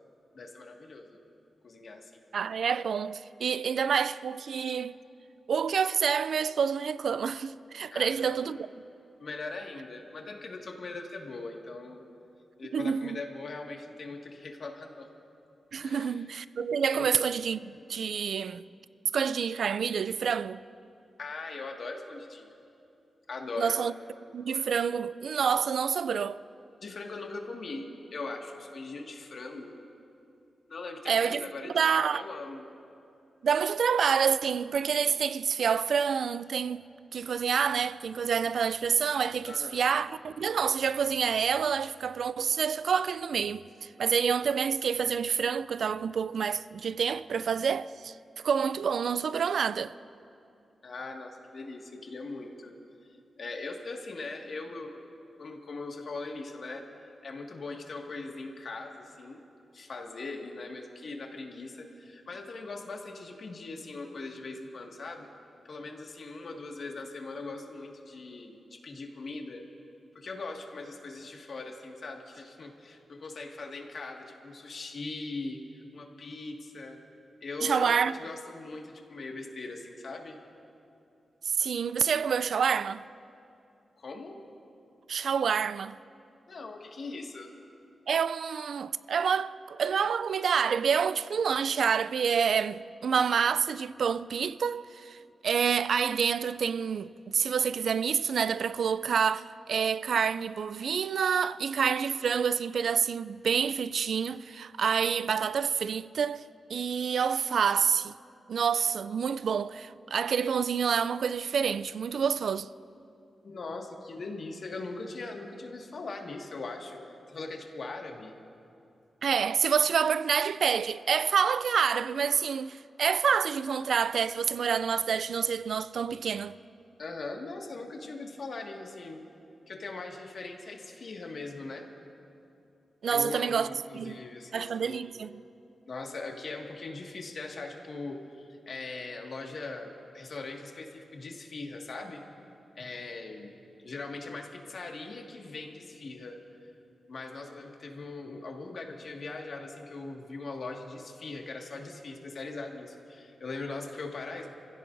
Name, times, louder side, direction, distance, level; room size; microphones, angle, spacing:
voice 1, 0.3-1.2 1.6-2.2 7.9-8.6 9.2-12.0 12.6-15.1 15.8-16.3 16.9-17.2 21.2-22.6 23.3-23.8 26.8-29.8 30.7-32.7 39.5-39.8 50.8-52.8 53.4-55.1 55.4-56.9 57.2-59.4 59.7-65.3 65.6-69.7 70.1-77.0 77.4-80.4 84.0-84.4 86.5-87.5 113.4-117.0 117.3-118.3 127.0-129.3 129.7-131.9 133.1-135.0 135.9-142.2 142.8-143.5 143.8-146.4 147.1-154.5, left 3 dB, 60° left, 1.9 m, -40 dB
voice 2, 2.3-5.0 5.5-8.6 12.7-13.2 15.7-18.6 19.1-20.6 23.6-23.9 24.3-26.4 31.1-32.2 33.4-36.8 37.1-49.9 77.6-78.2 81.5-83.0 85.1-86.0 88.1-106.4 106.7-108.2 108.5-112.7 119.2-126.6 133.0-133.7 133.9-134.2 134.5-135.4, right 7 dB, 75° right, 0.3 m, -28 dB
29.0 x 16.0 x 2.6 m
wide cardioid pair, 95°, 0 cm